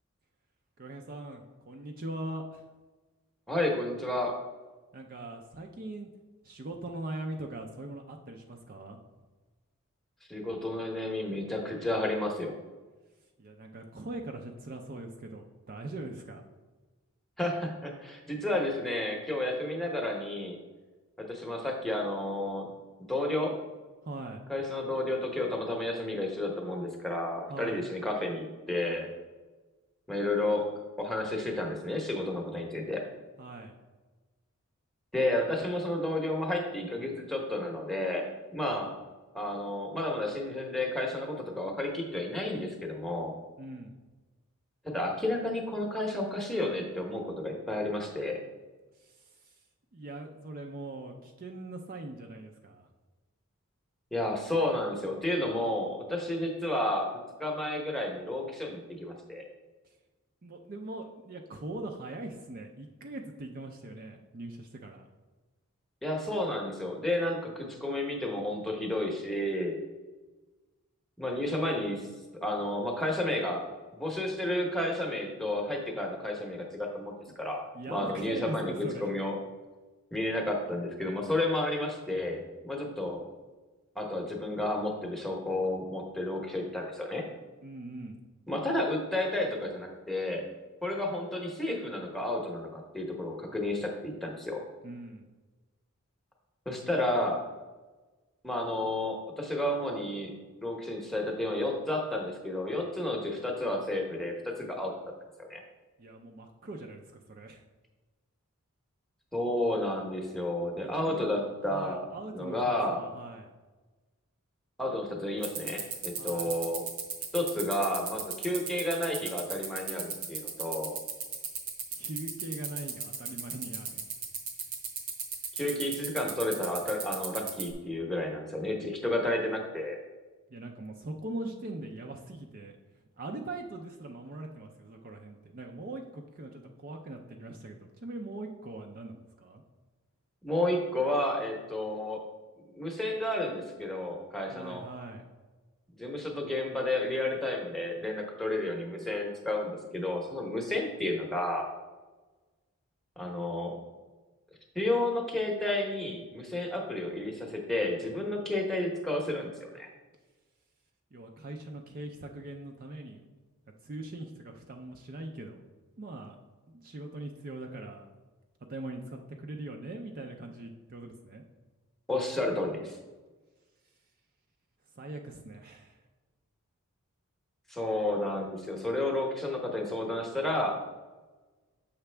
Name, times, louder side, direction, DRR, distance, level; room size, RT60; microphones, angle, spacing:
voice 1, 0.8-2.6 4.9-6.1 6.4-9.0 13.4-16.4 24.0-24.5 27.5-27.8 33.4-33.8 43.6-44.0 49.0-49.6 49.9-52.9 59.8-59.9 60.4-65.1 77.7-79.1 87.6-88.2 94.8-95.3 106.0-107.6 110.8-111.3 111.7-113.5 116.2-116.5 121.9-124.0 130.5-132.8 133.2-139.6 144.5-145.3 161.1-163.2 163.8-165.6 166.0-166.4 166.7-168.1 168.7-171.4 175.0-176.0, right 2 dB, 40° right, 3 dB, 0.5 m, -41 dB
voice 2, 3.5-4.3 10.3-12.5 17.4-20.6 21.2-22.7 23.1-23.6 24.5-29.1 30.1-30.7 31.0-33.0 35.1-38.3 38.5-38.9 39.3-43.3 44.8-48.4 54.1-57.1 57.4-59.5 66.0-69.8 71.2-72.1 72.4-73.6 74.0-77.6 77.9-79.4 80.1-83.2 83.9-87.2 88.5-90.4 90.8-94.6 96.7-97.4 98.4-100.3 100.6-104.9 105.4-105.6 109.3-112.1 112.3-113.0 114.8-116.8 117.3-121.0 125.5-130.0 140.4-142.2 142.7-144.8 146.0-151.7 153.2-153.8 154.7-159.5 159.8-159.9 172.1-173.0 177.7-180.8, left 1 dB, ahead, 0 dB, 0.9 m, -31 dB
sound 1, 115.4-127.7, right 6 dB, 75° right, 1.2 m, -34 dB
6.9 x 5.8 x 3.3 m, 1.2 s
head